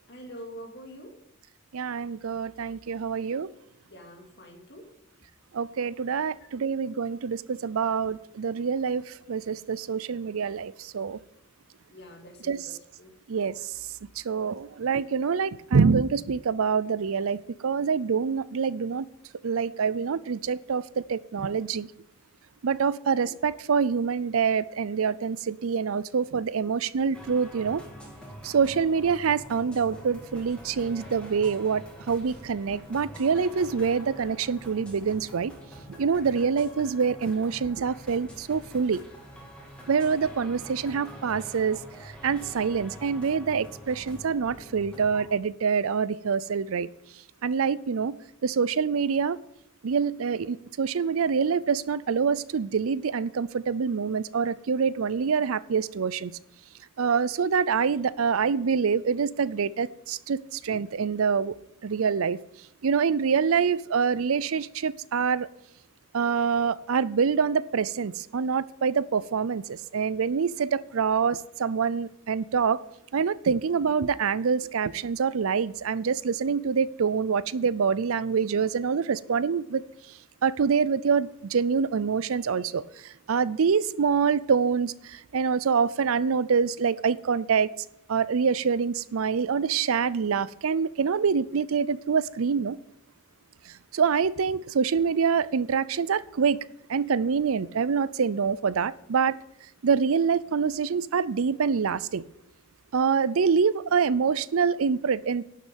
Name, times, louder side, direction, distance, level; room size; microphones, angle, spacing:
voice 1, 0.1-1.2 3.9-4.9 9.2-9.3 11.9-13.1, equal, 55° left, 2.3 m, -45 dB
voice 2, 1.7-3.5 5.5-11.2 12.4-12.7 13.3-13.7 14.2-19.0 19.4-21.9 22.6-27.8 28.4-35.5 35.9-39.0 39.9-46.9 47.4-49.4 49.8-56.3 57.0-61.5 61.8-62.4 62.8-65.5 66.1-72.8 73.1-79.8 80.4-87.7 88.1-92.8 93.9-96.6 96.9-99.4 99.8-102.2 102.9-105.4, right 6 dB, 80° right, 0.5 m, -26 dB
sound 1, 27.1-45.3, equal, 5° left, 2.4 m, -45 dB
11.5 x 6.6 x 9.1 m
head